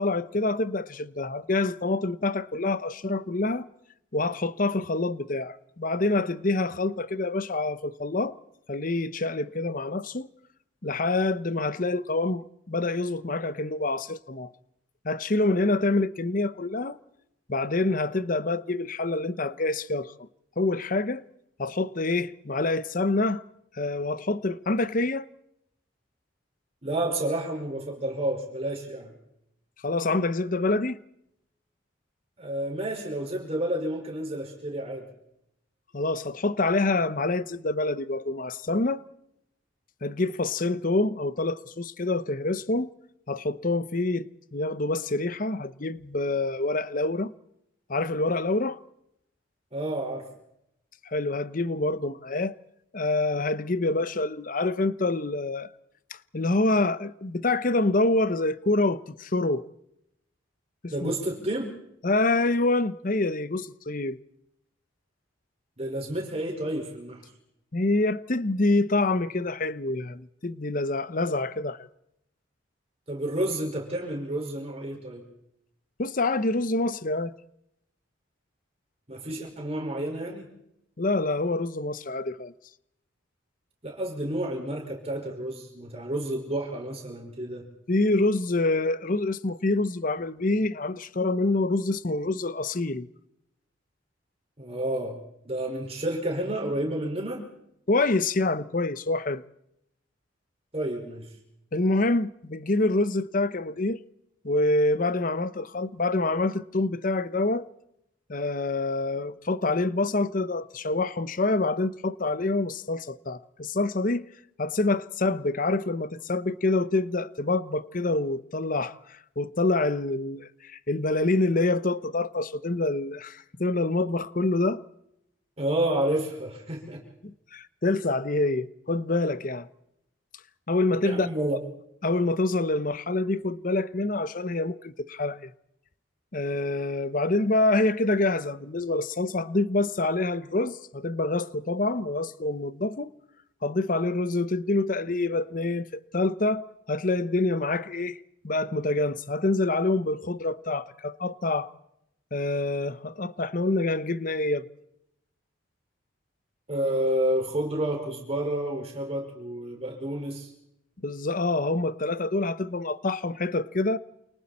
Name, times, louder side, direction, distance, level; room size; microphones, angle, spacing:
voice 1, 0.0-3.7 4.1-8.4 8.7-10.3 10.8-14.5 15.0-17.0 17.5-20.3 20.6-21.2 21.6-23.4 23.7-25.3 29.8-31.0 35.9-39.0 40.0-42.9 43.3-47.3 47.9-48.8 51.0-52.5 52.9-55.7 56.1-59.6 60.8-61.1 62.0-64.2 67.7-71.9 76.0-77.3 81.0-82.5 87.9-93.1 97.9-99.4 101.7-104.0 104.4-107.7 108.3-114.3 114.6-124.8 127.2-129.7 130.7-131.3 132.0-135.5 136.3-143.1 143.6-148.2 148.4-151.7 152.3-154.7 161.0-164.0, left 2 dB, 45° left, 0.9 m, -26 dB
voice 2, 26.8-29.1 32.4-35.1 49.7-50.3 60.9-61.7 65.8-67.2 73.1-75.2 79.1-80.5 83.8-87.7 94.6-95.2 95.5-97.4 100.7-101.3 125.6-127.0 131.0-131.6 156.7-160.5, right 1 dB, 30° right, 5.2 m, -30 dB
29.0 x 27.5 x 4.3 m
head